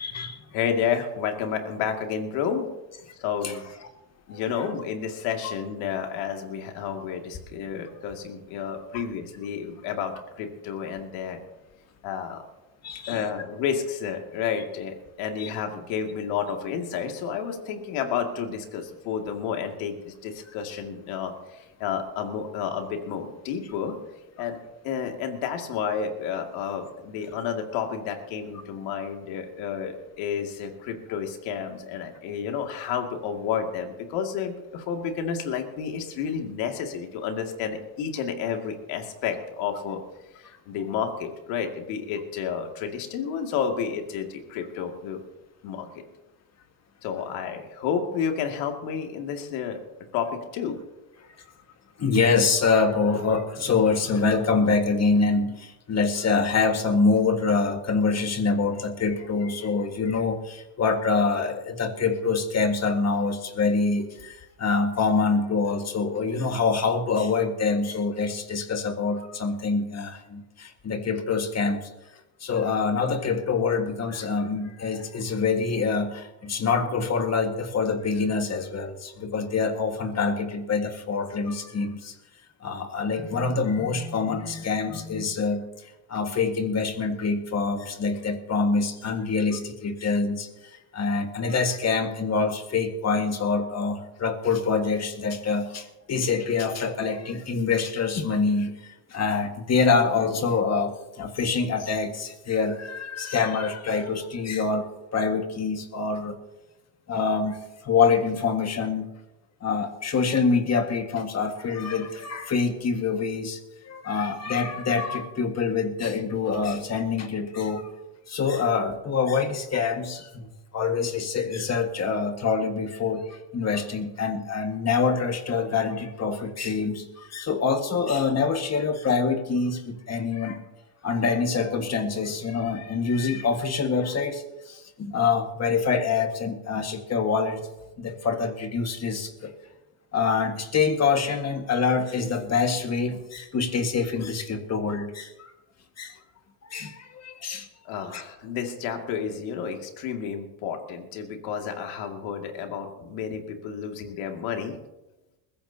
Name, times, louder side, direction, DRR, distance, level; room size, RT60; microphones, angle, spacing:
voice 1, 0.0-0.4 3.4-3.6 4.3-4.7 5.4-5.5 8.9-9.0 12.8-13.2 15.4-15.5 52.0-71.9 72.4-82.2 82.6-85.6 86.1-90.5 90.9-106.4 107.1-107.6 107.8-109.1 109.6-113.6 113.9-117.9 118.3-130.6 131.0-137.6 138.0-139.5 140.1-145.5 146.0-146.2 146.7-147.7 148.1-148.2, left 4 dB, 30° left, 6 dB, 1.8 m, -25 dB
voice 2, 0.5-2.7 3.2-3.6 4.3-11.4 12.0-12.5 13.1-24.0 24.4-24.6 24.8-40.0 40.3-45.2 45.6-46.0 47.0-49.8 50.1-50.8 147.9-154.7, left 7 dB, 80° left, 4 dB, 2.4 m, -31 dB
21.0 x 15.5 x 2.8 m, 1.0 s
supercardioid pair, 110°, 49 cm